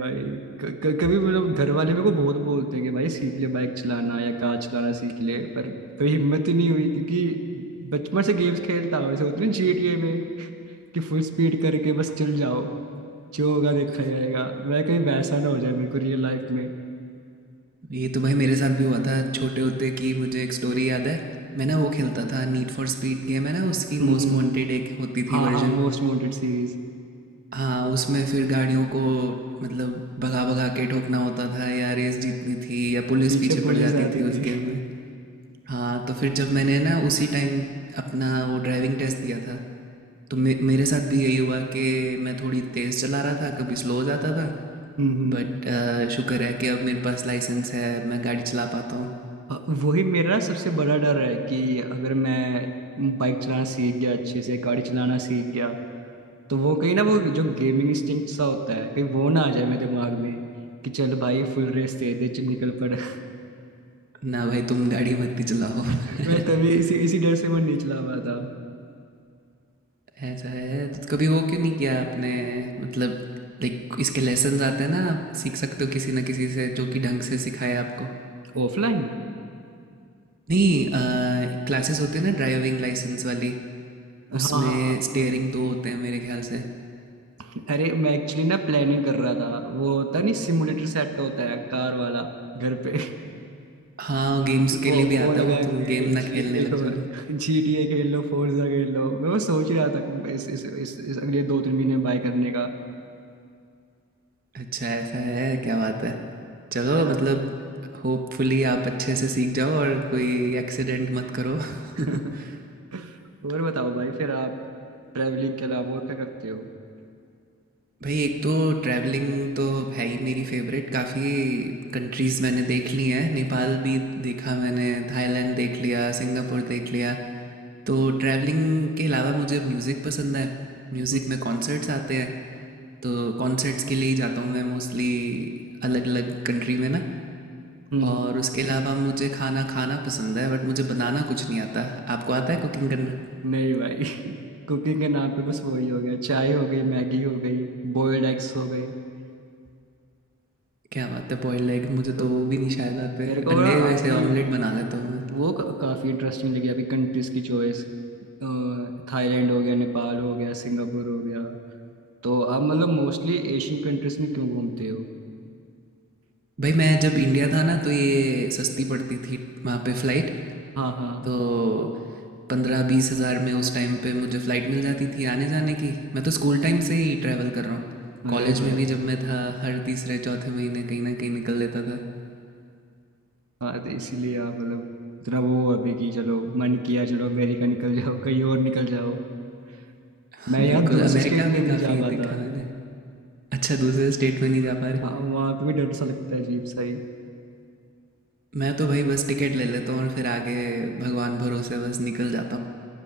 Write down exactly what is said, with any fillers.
भाई क- क- कभी मतलब घर वाले मेरे को बहुत बोलते हैं कि भाई सीख ले बाइक चलाना या कार चलाना सीख ले, पर कभी हिम्मत ही नहीं हुई क्योंकि बचपन से गेम्स खेलता हूँ, ऐसे होते ना जी टी ए में कि फुल स्पीड करके बस चल जाओ, जो होगा देखा जाएगा। मैं कहीं वैसा ना हो जाए मेरे को रियल लाइफ में। ये तो भाई मेरे साथ भी हुआ था छोटे होते की। मुझे एक स्टोरी याद है, मैं ना वो खेलता था, नीड फॉर स्पीड गेम है ना, उसकी मोस्ट हम्म, वांटेड एक होती थी हाँ हाँ, वर्जन। Most wanted series. हाँ, उसमें फिर गाड़ियों को मतलब भगा भगा के ठोकना होता था, या रेस जीतनी थी, या पुलिस पीछे पीछे पड़ पुलिस जाती थी आती उस थी। गेम में। हाँ, तो फिर जब मैंने ना उसी टाइम अपना वो ड्राइविंग टेस्ट दिया था, तो मे मेरे साथ भी यही हुआ कि मैं थोड़ी तेज़ चला रहा था, कभी स्लो हो जाता था। हम्म। बट शुक्र है कि अब मेरे पास लाइसेंस है, मैं गाड़ी चला पाता हूँ। अ, वही मेरा सबसे बड़ा डर है कि अगर मैं बाइक चलाना सीख गया, अच्छे से गाड़ी चलाना सीख गया, तो वो कहीं ना वो जो गेमिंग इंस्टिंक्ट सा होता है कहीं वो ना आ जाए मेरे दिमाग में कि चल भाई फुल रेस दे दे, चल निकल पड़। ना भाई, तुम गाड़ी मत ही चलाओ। मैं तभी इसी इसी डर से मैं नहीं चला पाता। ऐसा है तो कभी वो क्यों नहीं किया आपने, मतलब लाइक इसके लेसन आते हैं ना, आप सीख सकते हो किसी ना किसी से जो कि ढंग से सिखाए आपको। ऑफलाइन। नहीं, क्लासेस होते हैं ना ड्राइविंग लाइसेंस वाली, उसमें हाँ। स्टेयरिंग दो होते हैं मेरे ख्याल से। अरे मैं एक्चुअली ना प्लानिंग कर रहा था, वो होता नहीं सिमुलेटर सेट होता है कार वाला घर पे। हाँ, गेम्स के वो लिए भी वो आता है वो, लगा तुम के गेम ना खेलने जी लग जाओ। जी टी ए खेल लो, फोर्जा खेल लो। मैं वो सोच ही रहा था इस, इस, इस, इस अगले दो तीन महीने में बाय करने का। अच्छा, ऐसा है, क्या बात है। चलो, मतलब होपफुली आप अच्छे से सीख जाओ और कोई एक्सीडेंट मत करो। और बताओ भाई, फिर आप ट्रैवलिंग के अलावा और क्या करते हो? भाई एक तो ट्रैवलिंग तो है ही मेरी फेवरेट, काफ़ी कंट्रीज़ मैंने देख ली हैं, नेपाल भी देखा मैंने, थाईलैंड देख लिया, सिंगापुर देख लिया। तो ट्रैवलिंग के अलावा मुझे म्यूज़िक पसंद है। म्यूज़िक में कॉन्सर्ट्स आते हैं, तो कॉन्सर्ट्स के लिए ही जाता हूँ मैं मोस्टली, अलग अलग कंट्री में ना। हम्म। और उसके अलावा मुझे खाना खाना पसंद है, बट मुझे बनाना कुछ नहीं आता। आपको आता है कुकिंग करना? नहीं भाई, कुकिंग के नाम पे बस वही हो गया, चाय हो गई, मैगी हो गई, बॉयल्ड एग्स हो गई। क्या बात है, बॉयल्ड एग मुझे तो वो भी नहीं शायद आते। मेरे को ना अंडे वैसे आती है। ऑमलेट बना लेता हूँ मैं। वो क- काफ़ी इंटरेस्टिंग लगी अभी कंट्रीज़ की चॉइस। थाईलैंड हो गया, नेपाल हो गया, सिंगापुर हो गया। तो आप मतलब मोस्टली एशियन कंट्रीज में क्यों घूमते हो? भाई मैं जब इंडिया था ना, तो ये सस्ती पड़ती थी वहाँ पे फ़्लाइट। हाँ हाँ। तो पंद्रह बीस हज़ार में उस टाइम पे मुझे फ़्लाइट मिल जाती थी आने जाने की। मैं तो स्कूल टाइम से ही ट्रैवल कर रहा हूँ, अरे कॉलेज में भी जब भाई। मैं था हर तीसरे चौथे महीने कहीं ना कहीं निकल लेता था। हाँ, तो इसीलिए आप मतलब इतना वो अभी कि चलो मन किया चलो अमेरिका निकल जाओ, कहीं और निकल जाओ। मैं यार बिल्कुल, दूसरे अमेरिका स्टेट में भी नहीं जा काफ़ी पाता। देखा मैंने। अच्छा, दूसरे स्टेट में नहीं जा पा रहे? हाँ, वहाँ पे भी डर सा लगता है अजीब सा ही। मैं तो भाई बस टिकट ले लेता हूँ और फिर आगे भगवान भरोसे बस निकल जाता हूँ।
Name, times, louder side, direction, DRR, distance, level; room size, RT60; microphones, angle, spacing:
voice 1, 0.0-10.5 10.9-12.7 13.3-16.7 24.0-24.6 25.3-26.7 33.3-34.6 45.0-45.5 49.5-52.7 53.0-55.8 56.5-60.4 60.8-63.2 65.9-68.5 70.9-71.0 78.5-79.1 84.3-85.3 87.4-92.3 92.5-93.1 94.9-102.7 106.9-107.2 112.1-112.3 112.9-113.1 113.4-114.6 115.1-116.7 131.1-131.2 137.9-138.2 142.3-142.4 143.4-144.4 144.7-148.9 152.2-152.3 153.3-154.4 155.3-157.8 158.4-161.6 162.2-165.1 170.8-171.2 178.2-178.8 183.6-184.9 185.2-189.2 190.5-192.4 195.0-197.0, right 2 dB, 90° right, 8 dB, 0.9 m, -24 dB
voice 2, 17.9-21.2 21.5-25.8 27.5-34.8 35.7-37.7 37.9-39.6 40.3-44.5 45.2-49.1 64.2-66.4 70.2-73.1 73.6-78.1 80.5-83.6 84.3-86.6 94.0-97.0 104.5-106.2 106.7-107.5 107.9-112.4 118.0-127.2 127.9-130.5 130.9-132.3 133.0-135.5 135.8-137.0 138.0-143.2 150.9-155.2 166.6-170.3 171.2-171.9 172.5-177.8 178.3-182.0 190.3-192.7 193.5-195.0 198.5-202.6, right 2 dB, 40° right, 6 dB, 0.8 m, -25 dB
23.5 x 8.2 x 6.6 m, 2.3 s
head